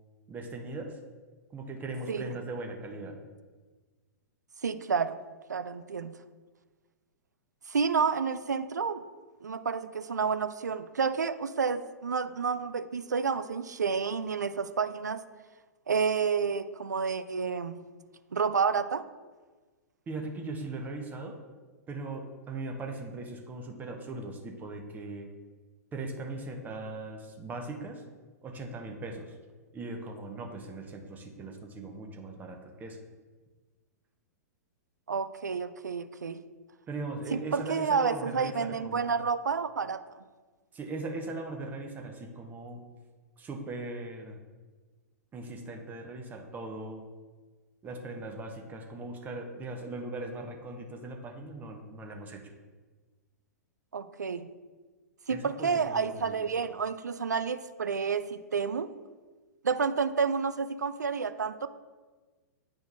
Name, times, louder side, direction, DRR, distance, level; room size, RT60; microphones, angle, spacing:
voice 1, 0.3-1.0 1.5-3.2 20.1-21.4 21.9-25.3 25.9-28.0 28.4-29.4 29.7-33.0 36.9-39.2 40.7-42.8 43.4-44.4 45.3-47.0 47.8-52.4 55.3-56.5, right 2 dB, 20° right, 3 dB, 0.9 m, -39 dB
voice 2, 4.6-5.2 5.5-6.1 7.7-9.0 9.4-15.2 15.9-17.8 18.3-19.1 35.1-36.4 37.3-40.0 53.9-54.5 55.3-58.9 59.6-61.7, right 5 dB, 80° right, 13 dB, 0.4 m, -30 dB
9.3 x 4.9 x 2.6 m, 1.4 s
figure-of-eight pair, 105°, 9 cm